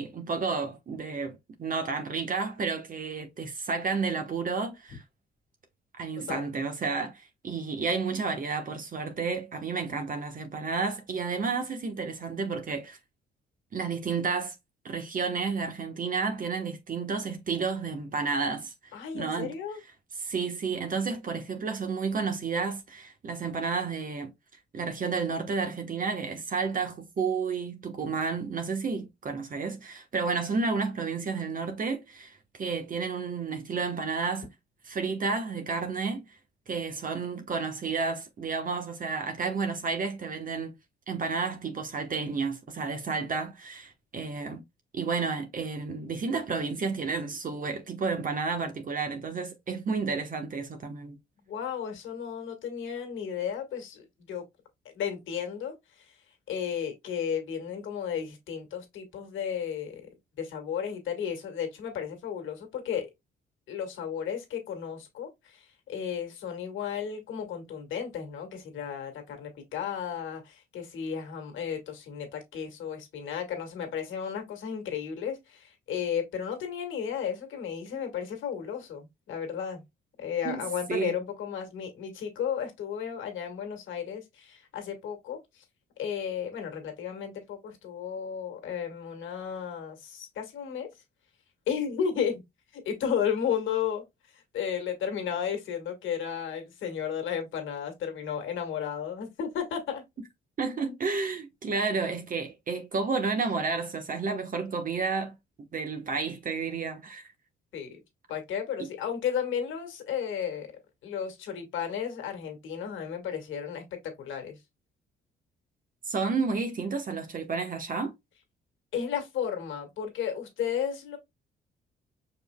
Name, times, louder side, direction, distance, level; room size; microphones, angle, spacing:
voice 1, 0.0-5.0 6.0-13.0 13.7-14.5 14.8-19.5 20.2-24.3 24.7-34.5 34.9-36.3 36.7-40.8 41.1-44.6 44.9-51.2 80.4-81.2 100.6-105.3 105.7-107.3 108.8-108.9 116.1-118.1, right 4 dB, 45° right, 1.1 m, -31 dB
voice 2, 18.9-19.8 51.5-54.4 54.9-56.1 56.5-60.0 60.4-63.1 63.7-79.8 80.2-85.6 86.0-90.9 91.7-92.4 92.7-100.0 107.7-108.0 108.3-110.7 111.0-113.8 114.2-114.6 118.9-121.2, left 8 dB, 75° left, 1.8 m, -33 dB
5.4 x 4.3 x 2.2 m
cardioid pair, 90°, 20 cm